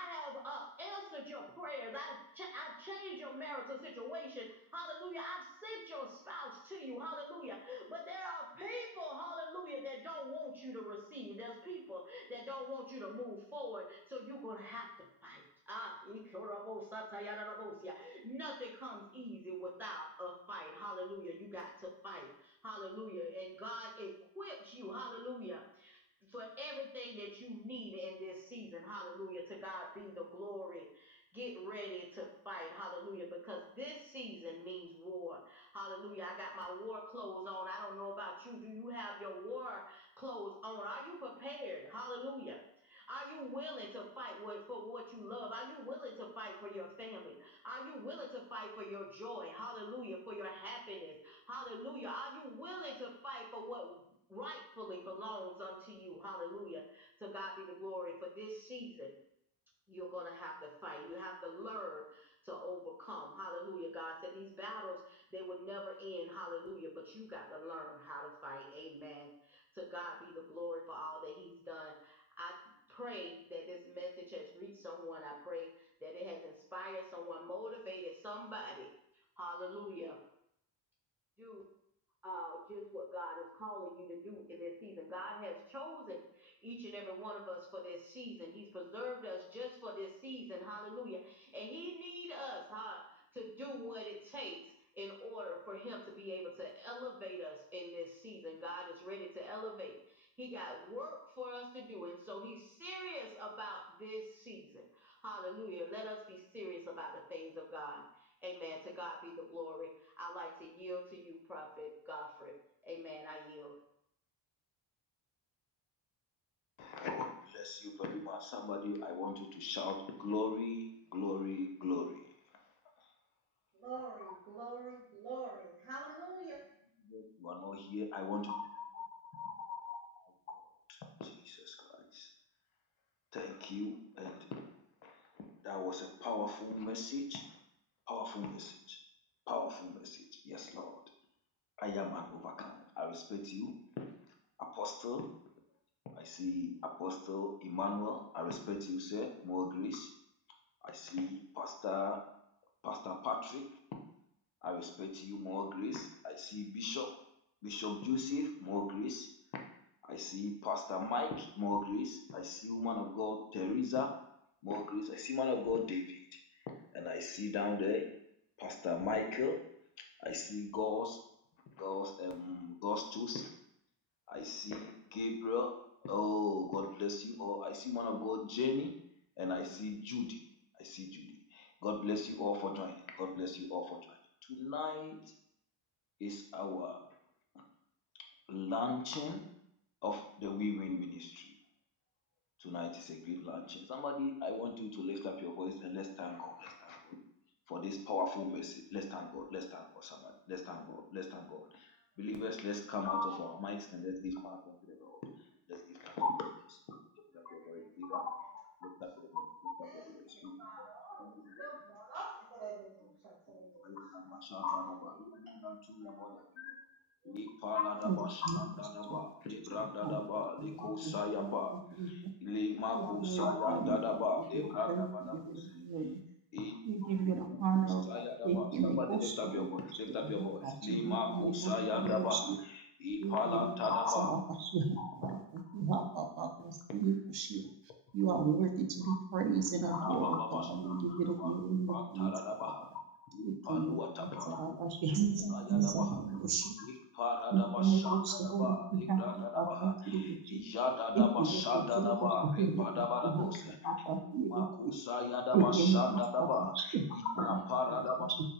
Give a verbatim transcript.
I have uh, answered your prayers. I've, ch- I've changed your marital situation. Hallelujah. I've sent your spouse to you. Hallelujah. But there are people, hallelujah, that don't want you to receive. There's people that don't want you to move forward. So you're going to have to fight. Ah, nothing comes easy without a fight. Hallelujah. You got to fight. Hallelujah. And God equips you. Hallelujah, for everything that you need in this season. Hallelujah. To God be the glory. Get ready to fight. Hallelujah. Because this season means war. Hallelujah. I got my war clothes on. I don't know about you. Do you have your war clothes on? Are you prepared? Hallelujah. Are you willing to fight what, for what you love? Are you willing to fight for your family? Are you willing to fight for your joy? Hallelujah. For your happiness. Hallelujah. Are you willing to fight for what rightfully belongs unto you? Hallelujah. To God be the glory. For this season, you're going to have to fight. You have to learn to overcome. Hallelujah. God said these battles, they would never end. Hallelujah. But you got to learn how to fight. Amen. To God be the glory for all that he's done. I pray that this message has reached someone. I pray that it has inspired someone, motivated somebody. Hallelujah. Do Uh, just what God is calling you to do in this season. God has chosen each and every one of us for this season. He's preserved us just for this season. Hallelujah. And he need us huh, to do what it takes in order for him to be able to elevate us in this season. God is ready to elevate. He got work for us to do. And so he's serious about this season. Hallelujah. Let us be serious about the things of God. Amen. To God be the glory. I'd like to yield to you, Prophet Godfrey. Amen. I yield. God bless you very much. Somebody, I want you to shout glory, glory, glory. Glory, glory, glory. Hallelujah. If you are not here, I want to. Oh God, Jesus Christ. Thank you. And that was a powerful message. Powerful message. Powerful message. Yes, Lord. I am an overcomer. I respect you, Apostle. I see Apostle Emmanuel. I respect you, sir. More grace. I see Pastor Pastor Patrick. I respect you. More grace. I see Bishop Bishop Joseph. More grace. I see Pastor Mike. More grace. I see woman of God Teresa. More grace. I see man of God David. And I see down there Pastor Michael. I see God's God's um God's chosen. I see Gabriel. Oh, God bless you all. I see one of God, Jenny, and I see Judy. I see Judy. God bless you all for joining. God bless you all for joining. Tonight is our launching of the We Win Ministry. Tonight is a great launching. Somebody, I want you to lift up your voice and let's thank God. Let's thank God for this powerful message. Let's thank God. Let's thank God. Somebody, let's thank God. Let's thank God. Believers, let's come out of our mics and let's give thanks unto the Lord. Let's give thanks unto Jesus. Lift up your voice, believer. Lift up your voice. Lift up your voice. We give you the honor, O God. Somebody lift up your voice. Lift up your voice. Lima Kusayandaba. Ipalantadaba. You are worthy to be praised and adored, God. We give you the glory and the praise, God. Paluatapa. Ipaladabashandadaba. Ligrandadaba. Ijadadabashandadaba. Ripadabadabose. Makusayadabashandadaba. Ikaparadabas.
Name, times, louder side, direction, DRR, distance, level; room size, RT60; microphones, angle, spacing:
voice 1, 0.0-14.9 15.2-59.1 59.9-72.6 72.9-78.9 79.4-80.2 81.4-81.6 82.2-94.7 94.9-112.5 112.8-113.7, left 1 dB, 5° right, -3 dB, 0.5 m, -45 dB
voice 2, 116.8-122.2 127.0-129.0 129.3-130.0 130.9-131.8 132.1-132.3 133.3-134.7 135.0-137.5 138.1-139.0 139.5-141.0 141.8-144.0 144.6-145.3 146.1-150.1 150.8-152.2 152.8-153.6 154.6-157.1 157.6-159.3 160.0-164.1 164.6-166.2 166.9-168.0 168.6-169.6 170.2-171.2 171.8-173.5 174.3-175.7 176.0-178.9 179.4-180.4 180.7-184.0 184.5-185.2 186.2-187.0 188.5-189.4 190.0-191.5 192.6-197.2 197.7-201.9 202.2-205.2 205.7-207.0 207.5-210.5 211.6-211.7 213.5-213.6 213.8-216.7 217.2-221.8 222.1-225.7 226.5-226.8 227.5-234.4 235.0-235.1 239.0-239.2 239.8-241.6 241.9-242.8 243.3-244.8 245.5-246.1 246.8-258.4, left 4 dB, 85° left, 4 dB, 0.6 m, -38 dB
voice 3, 123.7-126.6 207.6-208.1 209.8-214.3 214.8-215.1 215.5-215.6 216.0-216.4 217.2-217.3 217.9-218.1 227.0-227.3 240.2-240.3 244.0-244.1 247.5-247.7, right 3 dB, 90° right, -7 dB, 1.0 m, -48 dB
voice 4, 219.7-220.2 220.6-221.7 222.0-222.3 222.9-224.0 224.4-226.2 226.9-229.7 230.2-232.6 233.2-233.7 234.2-235.4 235.7-237.6 238.1-242.3 243.4-246.7 247.5-250.6 251.1-252.3 252.6-254.9 255.5-256.2 256.6-257.0 257.5-257.6 258.2-258.4, right 6 dB, 70° right, 5 dB, 0.5 m, -34 dB
2.3 x 2.2 x 2.7 m, 0.73 s
cardioid pair, 105°, 46 cm